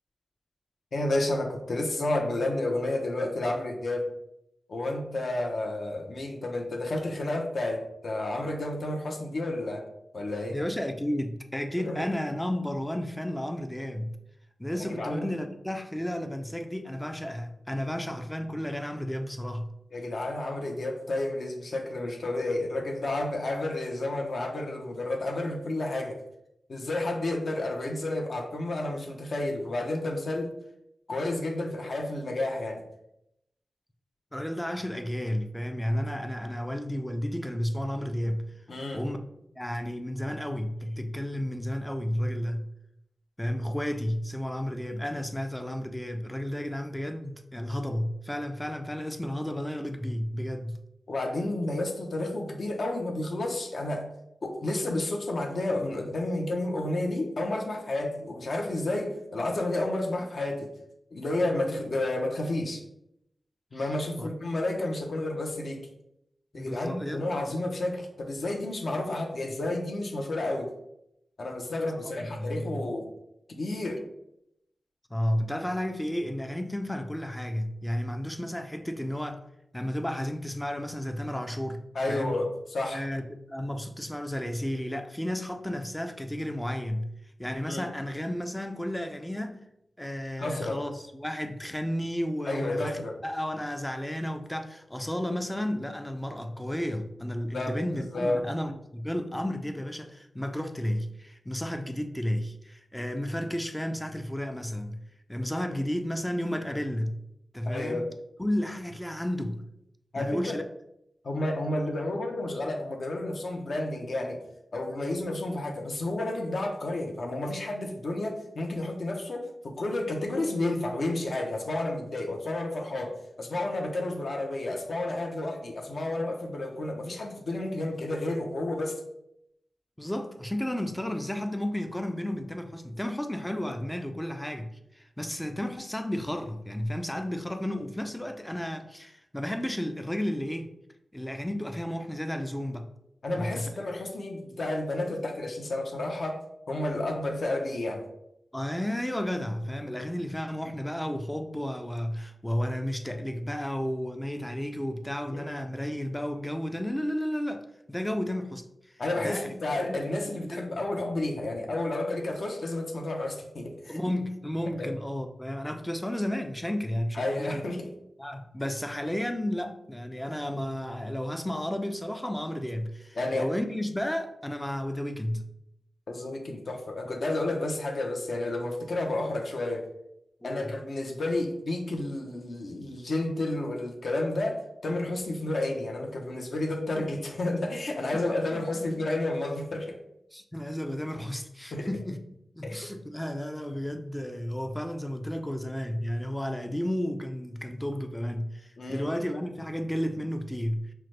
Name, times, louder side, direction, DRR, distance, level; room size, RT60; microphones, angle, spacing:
voice 1, 0.9-4.1 4.7-9.8 10.1-10.6 11.8-12.1 14.9-15.3 19.9-26.2 26.7-30.5 31.1-32.8 38.7-39.0 51.1-54.1 54.4-60.7 61.1-62.8 63.7-65.9 66.5-70.7 71.4-73.1 73.5-74.0 81.9-83.0 87.7-87.8 90.4-90.8 92.4-93.1 97.5-98.4 107.6-108.1 110.1-110.5 111.2-114.4 114.7-123.1 123.4-129.0 143.2-148.0 155.3-155.4 159.0-164.0 164.8-164.9 167.2-167.9 173.2-173.5 176.1-179.8 180.4-190.0 191.7-191.9 192.6-192.8 198.8-199.1, left 2 dB, 60° left, 2 dB, 0.6 m, -31 dB
voice 2, 10.5-14.2 14.6-19.7 34.3-38.5 38.9-39.2 39.6-42.7 43.4-50.8 63.7-63.9 64.2-64.3 66.5-67.6 72.0-72.8 75.1-79.4 79.7-81.8 82.1-82.4 82.9-87.1 87.4-89.6 90.0-105.0 105.3-107.2 107.5-108.0 108.4-109.6 110.2-110.6 130.0-140.7 141.1-142.9 143.4-143.7 148.5-159.5 159.9-160.8 163.9-167.6 168.2-175.4 180.4-180.7 188.1-188.6 190.3-192.2 192.6-200.9, left 1 dB, 10° left, 6 dB, 0.3 m, -32 dB
5.7 x 2.1 x 3.1 m, 0.80 s
wide cardioid pair, 150°, 0 cm